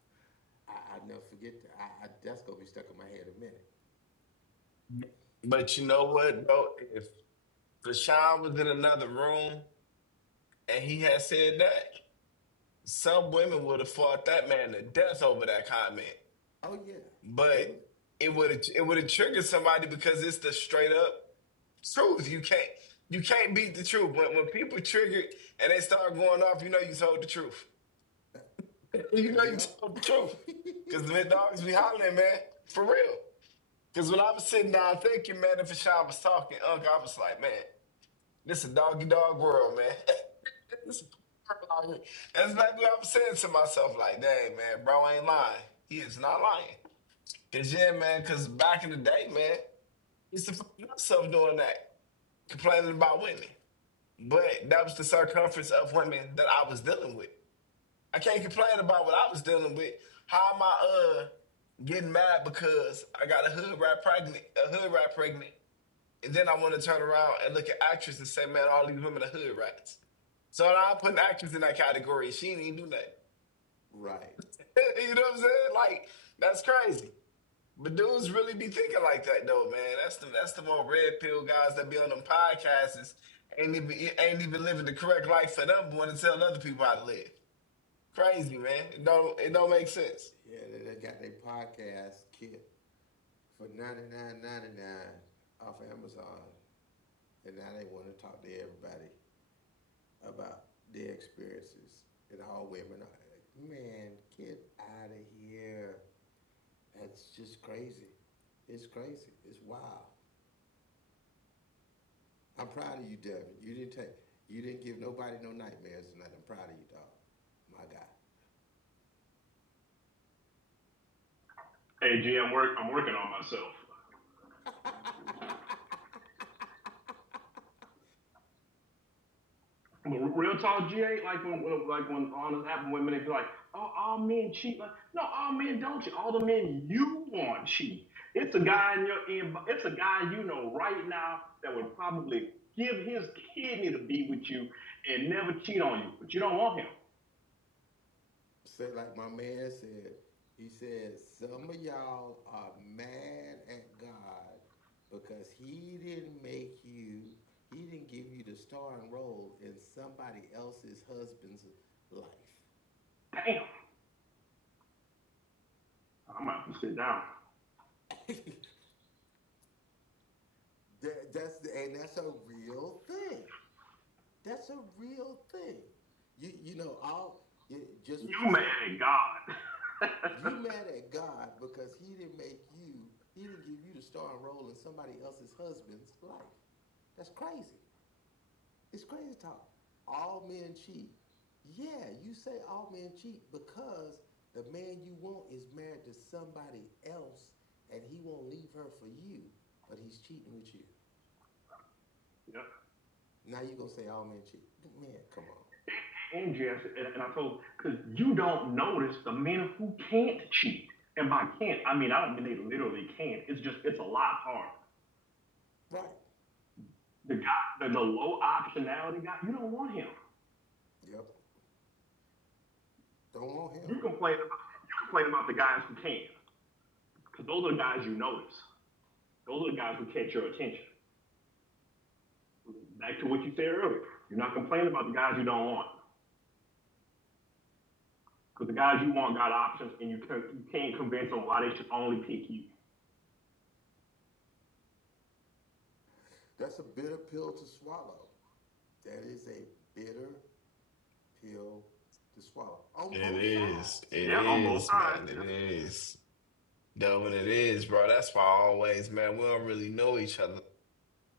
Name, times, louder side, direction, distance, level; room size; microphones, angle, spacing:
voice 1, 0.7-3.6 16.6-17.2 17.5-17.8 28.3-28.5 29.3-29.7 29.9-31.4 31.7-31.9 73.9-74.4 90.4-92.6 93.6-95.2 95.6-96.6 97.4-99.1 100.2-100.6 100.9-102.0 102.3-106.0 106.9-108.1 108.7-110.1 112.5-114.1 114.5-117.1 117.7-118.1 124.6-127.6 128.1-128.2 148.6-150.2 150.6-154.6 155.1-157.3 157.7-161.7 162.1-162.6 168.1-168.7 170.9-173.5 174.4-175.9 176.4-177.4 177.7-178.7 180.3-186.5 187.2-187.8 188.9-189.6 190.1-191.1 191.6-194.2 194.5-197.5 197.9-199.5 199.9-200.9 203.4-205.7 215.9-216.2 221.0-221.3 223.3-224.0 246.1-248.3 249.0-250.4 251.3-251.8 252.4-254.2, left 3 dB, 45° left, 1.5 m, -46 dB
voice 2, 5.4-7.0 7.8-9.6 10.7-11.9 12.9-16.1 17.3-17.6 18.2-21.1 21.8-22.7 23.1-27.6 28.9-29.7 30.0-30.3 30.9-32.4 32.7-33.2 33.9-37.6 38.5-40.2 40.9-41.0 41.7-45.6 45.9-46.7 47.5-49.6 50.3-51.8 52.5-53.5 54.2-57.3 58.1-59.9 60.3-61.3 61.8-65.5 66.2-69.7 70.5-73.1 74.8-77.1 77.8-83.1 83.5-87.2 88.2-90.3 253.1-255.1 255.4-256.1 257.0-260.6, left 5 dB, 65° left, 0.6 m, -28 dB
voice 3, 122.0-124.0 124.5-124.6 125.4-125.5 130.0-142.5 142.8-146.9 163.3-163.8 166.3-167.4 178.3-180.6 202.5-202.7 205.9-210.9 211.2-214.8 216.8-216.9 217.2-220.2 223.9-226.3 227.3-228.7 229.5-230.9 232.7-236.0 238.6-242.6 254.2-255.5, right 1 dB, 10° right, 1.4 m, -33 dB
13.5 x 8.1 x 3.6 m
head